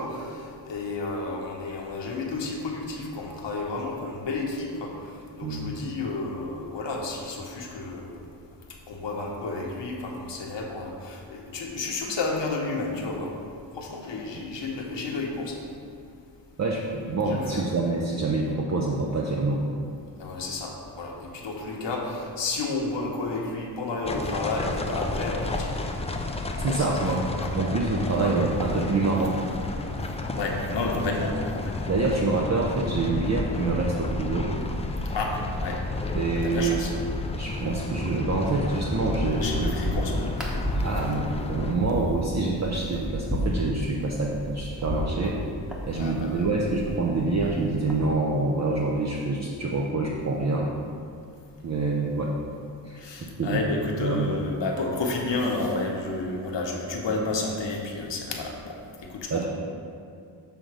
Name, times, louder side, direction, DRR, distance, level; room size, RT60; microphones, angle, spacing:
voice 1, 0.0-4.9 5.4-8.2 8.9-13.3 13.7-15.6 17.3-17.6 20.2-25.7 26.7-27.5 28.2-28.3 30.3-31.9 35.1-35.8 36.4-36.9 39.4-40.3 40.9-41.0 45.2-45.3 46.0-46.4 53.0-58.8 59.1-59.5, left 3 dB, 65° left, 0 dB, 1.2 m, -31 dB
voice 2, 5.4-5.8 16.6-19.6 26.6-27.3 27.5-29.4 31.9-34.5 36.1-36.9 37.3-39.8 40.8-45.4 45.9-50.7 51.6-52.3 52.8-53.6 54.0-54.3 59.3-59.5, right 3 dB, 35° right, -2 dB, 0.6 m, -26 dB
sound 1, 24.1-41.8, left 2 dB, 15° left, 0.4 m, -31 dB
sound 2, 38.9-48.1, equal, ahead, 1.0 m, -33 dB
7.1 x 3.8 x 6.2 m, 2.4 s
wide cardioid pair, 120°, 46 cm